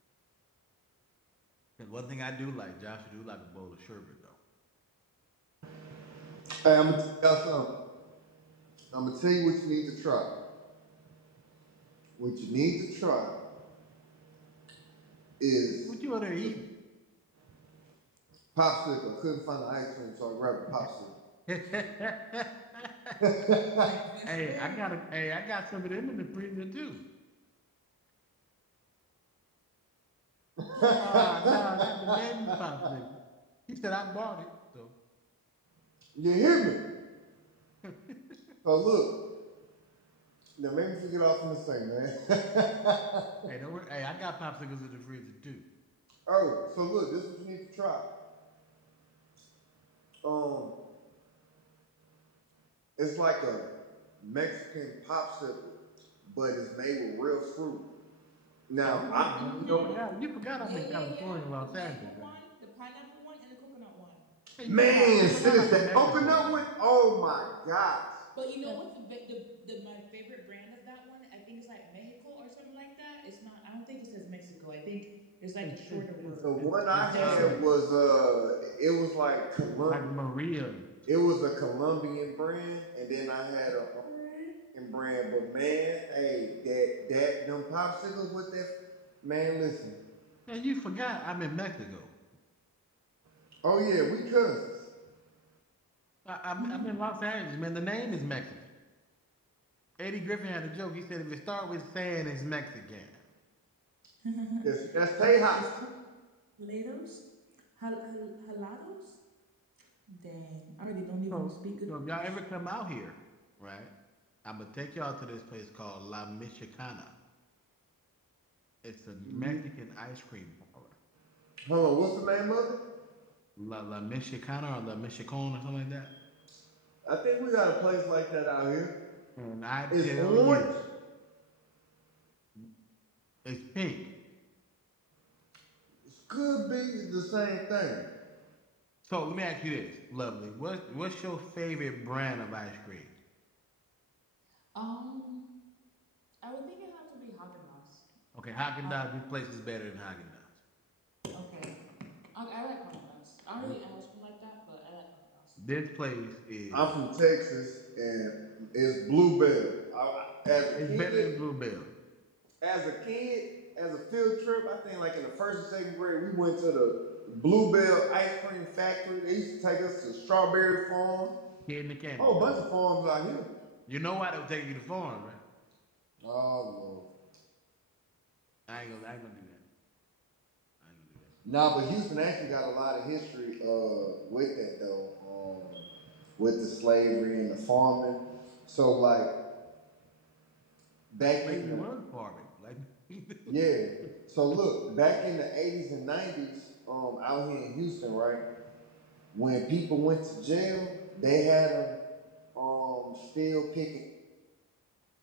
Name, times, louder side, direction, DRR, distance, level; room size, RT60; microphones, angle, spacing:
voice 1, 1.8-4.4 15.8-16.7 21.5-23.2 24.3-27.0 31.0-33.1 33.7-34.5 34.7-34.9 37.8-37.9 43.5-45.6 58.8-62.3 64.6-66.5 68.6-68.8 75.6-77.6 79.9-80.8 90.5-92.1 96.2-98.7 100.0-103.1 111.3-111.5 111.9-113.1 113.6-113.9 114.4-117.1 118.8-120.9 123.6-126.1 129.4-130.7 132.6-132.7 133.4-134.0 139.0-143.1 148.3-150.4 153.6-153.7 155.6-156.9 160.8-161.8 171.7-172.5 173.9-175.4 178.7-179.6 180.8-181.1 191.2-192.8 193.1-193.4 194.5-194.6, right 1 dB, 5° left, 5 dB, 0.6 m, -38 dB
voice 2, 6.6-7.0 7.2-7.6 8.9-10.3 12.2-13.3 15.4-15.9 18.6-21.1 23.2-23.9 30.6-32.2 32.5-32.9 36.2-36.8 38.6-39.1 40.6-43.2 46.3-48.0 50.2-50.7 53.0-53.6 54.2-55.7 56.3-57.8 58.7-59.2 59.7-59.8 64.6-68.2 76.4-80.0 81.1-84.0 84.7-88.7 89.2-89.9 93.6-94.8 104.6-105.6 119.2-119.6 121.7-122.8 126.0-126.2 127.0-128.9 129.9-130.6 136.1-138.0 156.7-158.3 158.6-160.6 160.9-161.2 162.6-163.4 163.8-166.9 167.3-171.3 172.2-173.4 176.2-177.0 181.4-186.0 186.4-188.2 188.4-189.3 191.1-191.8 193.5-193.9 194.3-198.4 199.3-202.0 202.5-204.0, right 4 dB, 50° right, 3 dB, 0.7 m, -28 dB
voice 3, 23.8-24.8 59.1-60.0 60.6-64.3 66.2-66.6 68.4-75.1 75.4-76.5 77.0-77.6 84.0-84.5 96.6-97.0 104.2-104.7 105.2-105.9 106.6-107.2 107.8-109.2 109.8-111.9 112.2-112.4 144.7-145.5 146.4-148.0 148.8-148.9 151.3-151.7 152.3-155.0 155.3-155.6 173.3-173.4 178.7-178.8, right 1 dB, 65° right, 0 dB, 1.5 m, -42 dB
14.0 x 7.4 x 2.7 m, 1.3 s
wide cardioid pair, 75°, 37 cm